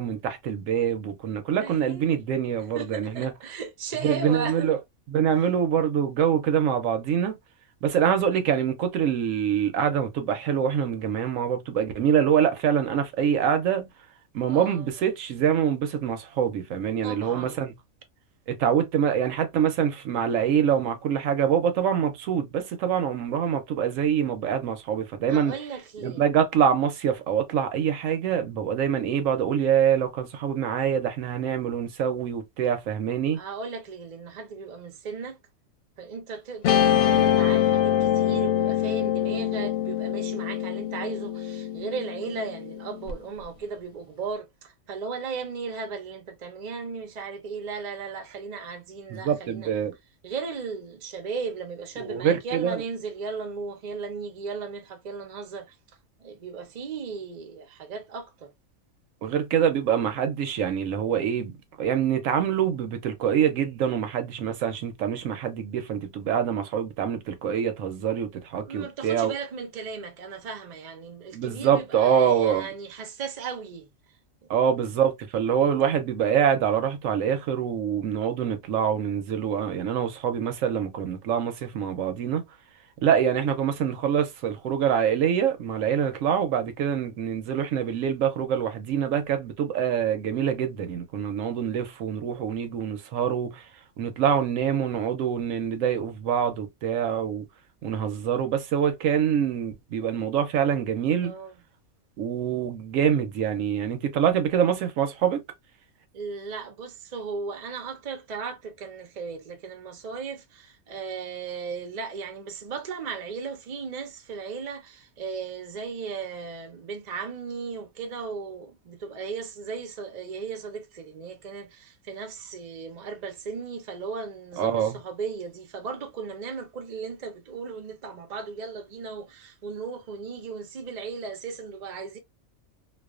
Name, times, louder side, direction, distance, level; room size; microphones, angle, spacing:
voice 1, 0.0-3.3 4.0-4.8 5.1-7.4 7.8-13.9 14.3-17.7 18.5-25.5 26.0-33.4 49.1-49.9 52.0-52.8 59.2-69.3 71.3-72.7 74.5-82.4 83.0-93.7 94.0-97.4 97.8-101.4 102.2-105.4 124.6-125.0, right 8 dB, 70° right, 0.9 m, -25 dB
voice 2, 1.6-2.2 2.7-4.7 5.4-5.5 14.5-14.9 17.0-17.7 25.3-26.3 33.3-35.4 36.0-49.7 50.2-55.8 56.2-58.5 68.6-73.9 74.4-74.5 101.2-101.6 106.1-132.2, right 5 dB, 50° right, 0.5 m, -36 dB
Guitar, 36.6-43.1, left 10 dB, 65° left, 0.8 m, -24 dB
2.3 x 2.3 x 2.3 m
omnidirectional pair, 1.5 m